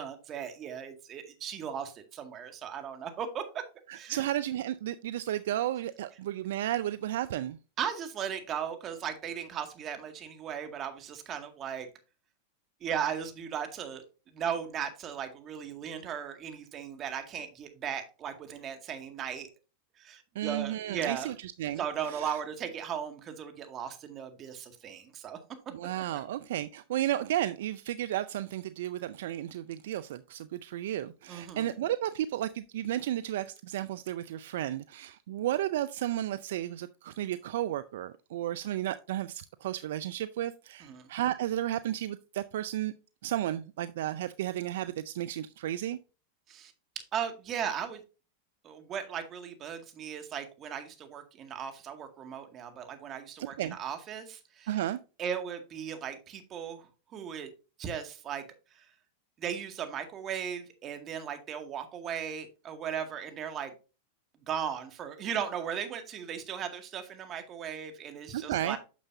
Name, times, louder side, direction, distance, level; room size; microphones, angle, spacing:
voice 1, 0.0-3.6 3.9-4.2 7.8-11.9 12.8-19.5 20.0-21.3 21.8-25.4 31.3-31.7 40.8-41.1 46.5-46.7 47.1-48.0 48.6-54.8 55.2-57.5 57.8-58.5 58.8-58.9 59.4-63.7 64.5-68.8, right 8 dB, 35° right, 1.9 m, -37 dB
voice 2, 3.9-7.6 20.4-22.4 25.7-42.9 43.2-46.0 53.4-53.8 54.7-55.0 68.3-68.8, right 12 dB, 70° right, 0.4 m, -33 dB
9.2 x 6.6 x 2.6 m
hypercardioid pair, 105°, 0 cm